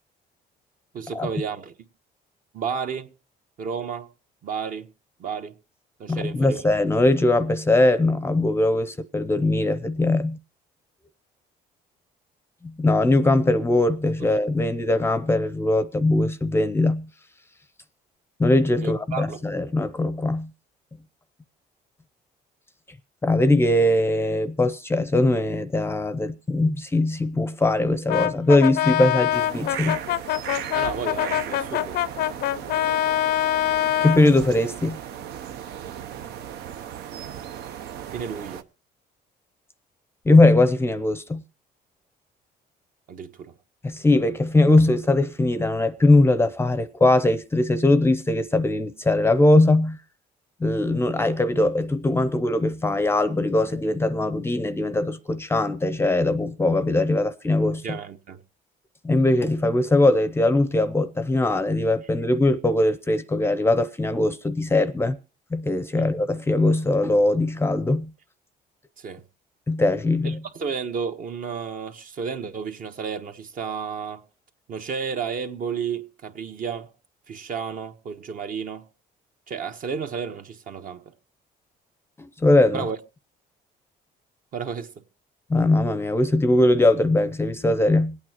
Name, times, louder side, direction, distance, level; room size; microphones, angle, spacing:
voice 1, 0.9-1.7 2.5-3.1 3.6-4.1 4.4-4.9 5.2-5.6 6.0-6.7 18.8-19.4 30.7-32.0 38.1-38.6 43.1-43.5 57.8-58.4 65.9-66.1 69.0-69.2 70.2-74.2 74.7-76.9 77.3-78.9 79.5-81.0 82.7-83.0 84.5-84.9, right 6 dB, 55° right, 1.3 m, -32 dB
voice 2, 6.1-10.4 12.6-17.1 18.4-20.5 23.2-30.0 34.0-35.0 40.3-41.4 43.8-50.0 50.6-58.0 59.0-65.2 65.5-68.1 69.7-70.4 82.2-82.8 85.5-88.2, left 2 dB, 15° left, 0.6 m, -21 dB
Brass instrument, 28.1-34.3, left 13 dB, 70° left, 0.5 m, -24 dB
sound 1, 29.3-38.6, right 9 dB, 75° right, 0.8 m, -36 dB
26.0 x 8.7 x 2.9 m
cardioid pair, 110°, 17 cm